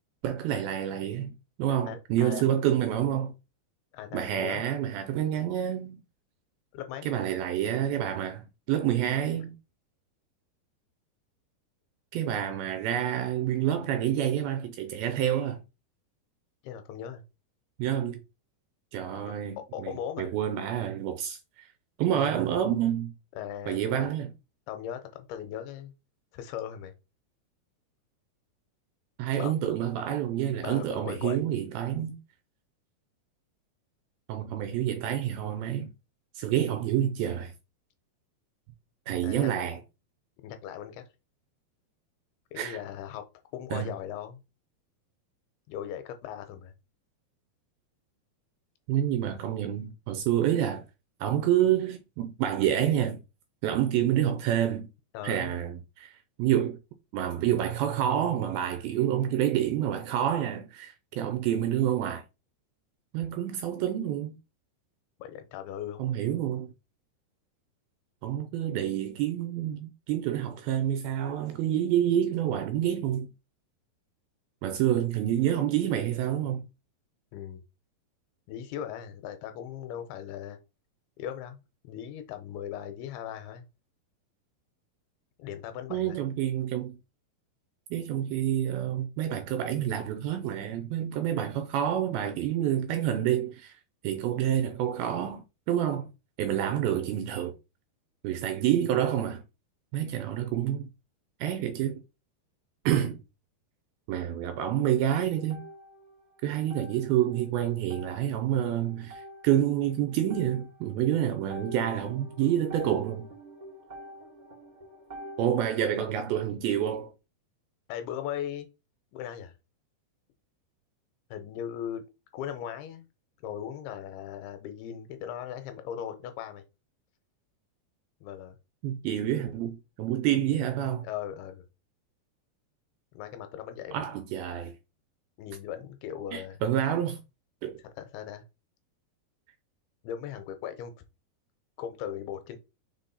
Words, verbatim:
Bạn cứ lầy lầy lầy á, đúng À, không? Như à, xưa Bắc Cưng mày mà đúng không? à, Bà nào Hà của á, bà Hà tóc ngắn ngắn á, lớp mấy? cái bà lầy lầy á, cái bà mà lớp mười hai, cái bà mà ra nguyên lớp ra nhảy dây cái bà thì chạy chạy ra theo á, Chứ nào không nhớ. nhớ không? Trời ơi, Ổ, ổ, ổ mày bố mày mà. quên bả rồi một. Đúng rồi, ốm ốm á, bà À, dễ vắng á. tao không nhớ, tao tao tao chỉ nhớ cái sơ sơ thôi mày. Ai ấn tượng bà vãi luôn, với lại ấn Ờ, tượng ông ông mày mày quậy. Hiếu gì toán. Ông ông mày Hiếu về toán thì thôi mấy, sao ghét ông dữ vậy trời. Thầy À, giáo nhắc làng. nhắc lại bên cách kiểu như là học cũng qua À, giỏi đâu, vô dạy cấp ba thôi mà. nếu như mà công nhận hồi xưa ý là ổng cứ bài dễ nha là ổng kêu mấy đứa học thêm, hay Ờ, là ví dụ mà ví dụ bài khó khó mà bài kiểu ổng kêu lấy điểm mà bài khó nha, cái ổng kêu mấy đứa ở ngoài, nó cứ xấu tính luôn, bởi vậy trời ơi không. không hiểu luôn. Ổng cứ đi kiếm kiếm tụi nó học thêm hay sao á, ổng cứ dí dí dí nó hoài, đúng ghét luôn. Mà xưa hình như nhớ ổng dí mày hay sao đúng không? Ừ. Dí xíu à, tại tao cũng đâu phải là yếu lắm đâu, dí tầm mười bài dí hai bài thôi, điểm tao vẫn bảy Mấy mà. trong khi trong Chứ trong khi ờ, mấy bài cơ bản mình làm được hết mà, mấy, có mấy bài khó khó, mấy bài kiểu như tán hình đi thì câu D là câu khó đúng không, thì mình làm được chuyện bình thường, vì xài dí câu đó không à. Mấy cha nội nó cũng ác rồi chứ, mà gặp ổng mê gái nữa chứ, cứ thấy là dễ thương hay ngoan hiền là thấy ổng ờ, cưng như cưng trứng vậy đó. Mấy đứa nào mà con trai là ổng dí tới, tới cùng luôn. Ủa mà giờ mày còn gặp tụi thằng Chiều không? Đây bữa mới, bữa nào vậy, hình như cuối năm ngoái á, ngồi uống là Begin cái tụi nó lái xe ô tô nó qua mày. Và Chiều với thằng thằng Bú Tim với hả phải không? ờ ờ mà cái mặt tụi nó vẫn vậy mà, Oách gì trời, nhìn vẫn kiểu uh, vẫn láo đúng. sao ta sao ta giống mấy thằng quậy quậy trong công từ bột chứ.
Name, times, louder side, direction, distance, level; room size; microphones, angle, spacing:
voice 1, 0.2-3.3 4.1-6.0 7.0-9.6 12.1-15.6 17.8-18.2 18.9-19.9 20.2-21.7 22.0-23.1 23.7-24.3 29.2-32.2 34.3-35.9 36.4-37.5 39.1-39.8 42.6-42.8 43.7-43.9 48.9-50.9 51.2-53.2 53.6-54.9 55.2-56.8 57.1-62.2 63.1-64.4 66.0-66.7 68.2-73.3 74.6-76.6 85.9-87.0 87.9-93.7 94.0-96.1 96.4-97.6 98.2-99.4 99.9-100.9 101.4-102.0 102.9-103.2 104.1-105.7 106.4-113.3 115.4-117.1 128.8-131.1 133.9-134.7 136.3-137.2 137.6-137.8, right 11 dB, 80° right, 2.4 m, -28 dB
voice 2, 1.9-2.4 3.9-4.6 6.7-7.1 16.6-17.2 19.2-20.3 23.4-24.1 24.7-25.9 26.3-26.9 29.4-29.5 30.6-31.4 39.1-39.5 40.4-41.0 42.5-43.3 43.5-44.4 45.7-46.7 55.1-55.5 65.2-66.2 77.3-77.6 78.5-80.6 81.2-81.6 81.8-83.7 85.4-86.2 117.9-118.7 119.1-119.5 121.3-122.1 122.3-123.0 123.4-126.6 128.2-128.6 131.0-131.6 133.1-134.0 135.4-136.6 138.0-138.4 140.0-140.9 141.8-142.6, left 10 dB, 85° left, 2.7 m, -38 dB
sound 1, 104.6-106.3 106.6-115.8, right 1 dB, 50° right, 0.5 m, -46 dB
6.1 x 3.8 x 4.0 m
omnidirectional pair, 4.6 m